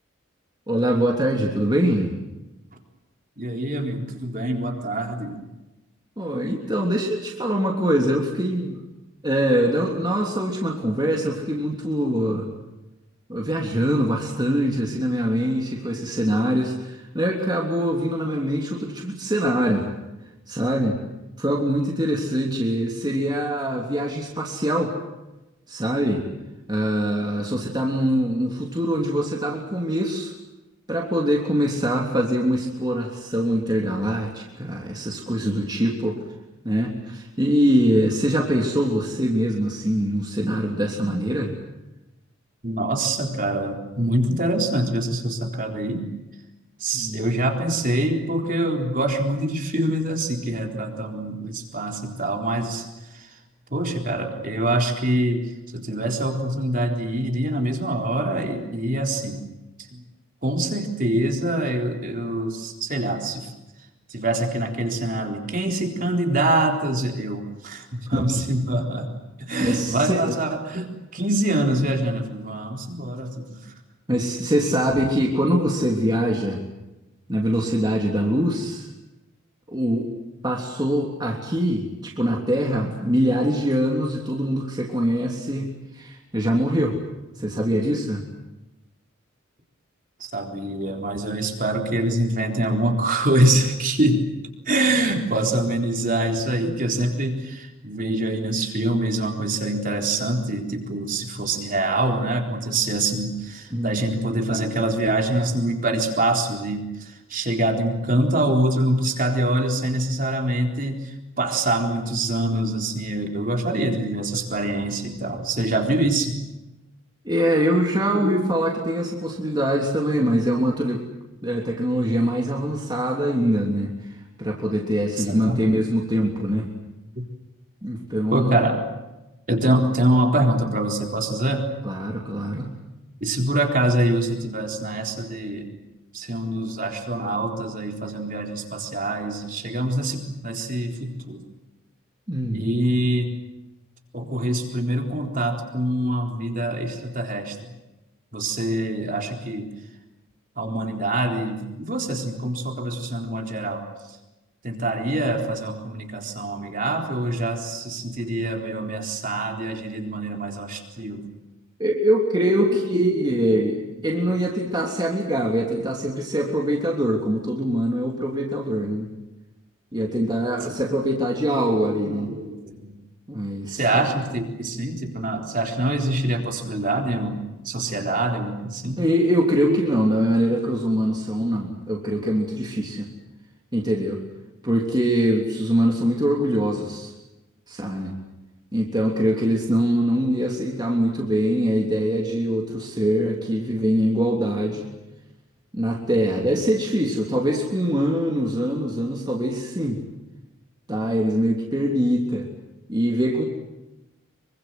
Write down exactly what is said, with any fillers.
Olá, boa tarde, tudo bem? E aí, amigo, tudo bem? Boa tarde. Ó, então, deixa eu te falar uma coisa. Eu fiquei. É, na na nossa última conversa, eu fiquei muito uh, viajando bastante assim na minha mente com esses cenários. Né? Acabou vindo na minha mente outro tipo de cenário, sabe? Foi algo muito interessante. Seria a viagem espacial, sabe? Ah, se você está num, num futuro onde você está no começo para poder começar a fazer uma exploração intergaláctica, essas coisas do tipo, né? E você já pensou você mesmo assim num cenário dessa maneira? Nossa, cara, muito interessante essa sua sacada aí. Eu já pensei, porque eu gosto muito de filmes assim que retratam o espaço e tal, mas, poxa, cara, eu acho que se eu tivesse a oportunidade de ir, iria na mesma hora e, e assim, com certeza, eu, eu sei lá, se tivesse aqui naquele cenário, quem se candidata, eu, vamos embora. Mas Vai você passar quinze anos viajando. Eu falei, vamos embora. mas você sabe que quando você viaja na velocidade da luz, o passou aqui, tipo na Terra, milhares de anos e todo mundo que você conhece já morreu. Você sabia disso? Sabia, mas eu espero que eles inventem alguma coisa que possa amenizar isso aí, que eu sempre vejo aí nos filmes uma coisa interessante, tipo, se fosse real, né, acontecer assim, da gente poder fazer aquelas viagens no hiperespaço e chegar de um canto ao outro num piscar de olhos sem necessariamente passar muitos anos, assim, eu, eu gostaria de viver essa experiência e tal. Você já viu isso? É, eu já ouvi falar que tem essa possibilidade também, mas é uma tele- é, tecnologia mais avançada ainda, né? Para poder ter essa de manter Exatamente. mesmo tempo, né? Pô, Então, cara, eu tenho, tenho uma pergunta para você, posso fazer? claro, claro. E se por acaso aí você tivesse nessa de ser um dos astronautas aí fazendo viagens espaciais, e chegamos nesse, nesse futuro Hum. e ocorresse o primeiro contato com uma vida extraterrestre, você acha que a humanidade, e você assim, como sua cabeça funciona de modo geral, tentaria fazer uma comunicação amigável ou já se sentiria meio ameaçado e agiria de maneira mais hostil? Eu creio que ele não ia tentar ser amigável, ia tentar sempre ser aproveitador, como todo humano é o aproveitador, né? Ia tentar se aproveitar de algo ali, né? Você Mas acha que, tipo, que sim? Tipo, não, você acha que não existiria a possibilidade em uma sociedade, alguma coisa assim? e eu creio que não, da maneira que os humanos são, não. Eu creio que é muito difícil, entendeu? Porque os humanos são muito orgulhosos, sabe? Então, eu creio que eles não, não iam aceitar muito bem a ideia de outro ser aqui viver em igualdade na Terra. Deve ser difícil, talvez com anos, anos, anos, talvez sim, tá? Eles meio que permitam. E ver com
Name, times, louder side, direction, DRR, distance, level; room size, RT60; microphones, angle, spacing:
voice 1, 0.7-2.1 6.2-8.8 9.2-12.5 13.3-19.9 20.5-21.0 21.4-25.0 25.7-26.2 26.7-30.3 30.9-36.2 36.6-41.5 46.9-47.3 68.1-68.3 69.6-70.2 74.1-76.6 77.3-78.9 79.7-80.1 80.4-87.0 87.4-88.2 103.7-104.0 117.2-121.0 121.4-123.9 124.4-126.7 127.8-128.6 131.8-132.7 142.3-142.7 144.2-144.4 161.8-169.1 169.9-172.3 173.3-173.8 179.0-183.1 183.7-184.2 184.6-187.1 187.7-188.1 188.7-194.9 195.7-200.0 200.9-202.5 202.9-203.4, equal, 20° right, 0 dB, 3.3 m, -23 dB
voice 2, 3.4-5.4 42.6-46.1 46.8-53.3 53.7-59.5 59.8-60.0 60.4-63.5 64.1-69.1 69.4-73.7 90.2-94.3 94.7-116.4 118.1-118.5 125.2-125.7 127.2-127.3 128.3-128.9 129.5-131.7 133.2-135.7 136.1-141.4 142.5-143.3 144.1-147.6 148.3-149.7 150.6-153.8 154.6-161.3 162.4-163.6 164.0-164.3 170.6-170.8 171.6-172.9 173.7-179.0 179.6-179.9, right 1 dB, 40° right, 2 dB, 3.9 m, -25 dB
26.0 x 24.5 x 7.8 m, 0.99 s
head